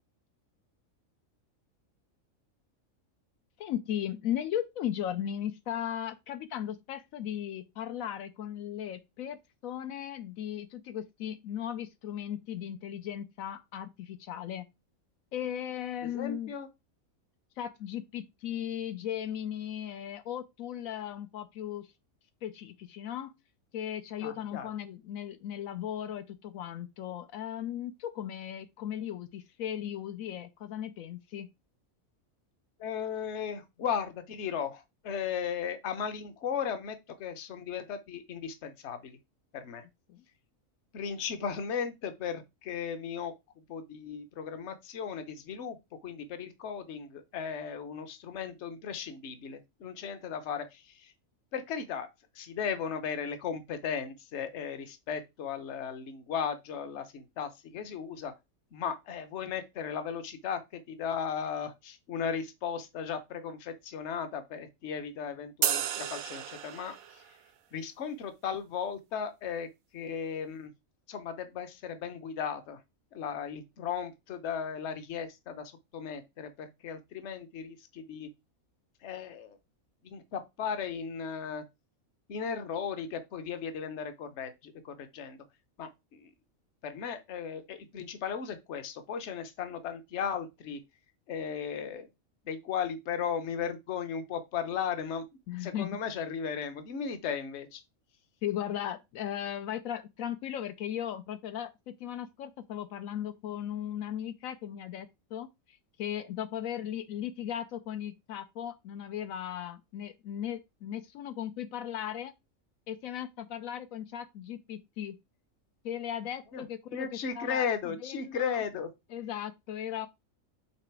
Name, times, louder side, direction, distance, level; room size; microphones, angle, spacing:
voice 1, 3.6-9.4 9.6-14.6 15.3-16.5 17.6-21.9 22.4-23.3 23.7-31.5 40.1-40.2 95.5-95.9 98.4-112.3 112.9-115.2 115.8-117.1 117.4-117.6 118.0-118.6 119.1-120.1, left 10 dB, 80° left, 1.0 m, -37 dB
voice 2, 16.0-16.7 24.2-24.7 32.8-39.2 39.5-39.8 40.9-43.3 43.7-45.8 46.0-51.1 51.5-52.1 52.3-58.3 58.7-67.2 67.7-69.7 69.9-70.7 71.1-72.8 73.1-78.3 79.0-79.6 80.0-81.6 82.3-85.4 85.8-86.3 86.8-90.8 91.3-92.1 92.4-95.2 95.6-97.8 116.5-116.6 116.9-118.9, left 7 dB, 55° left, 1.1 m, -36 dB
sound 1, 65.6-67.2, right 10 dB, 85° right, 1.1 m, -32 dB
5.9 x 3.9 x 4.6 m
omnidirectional pair, 1.4 m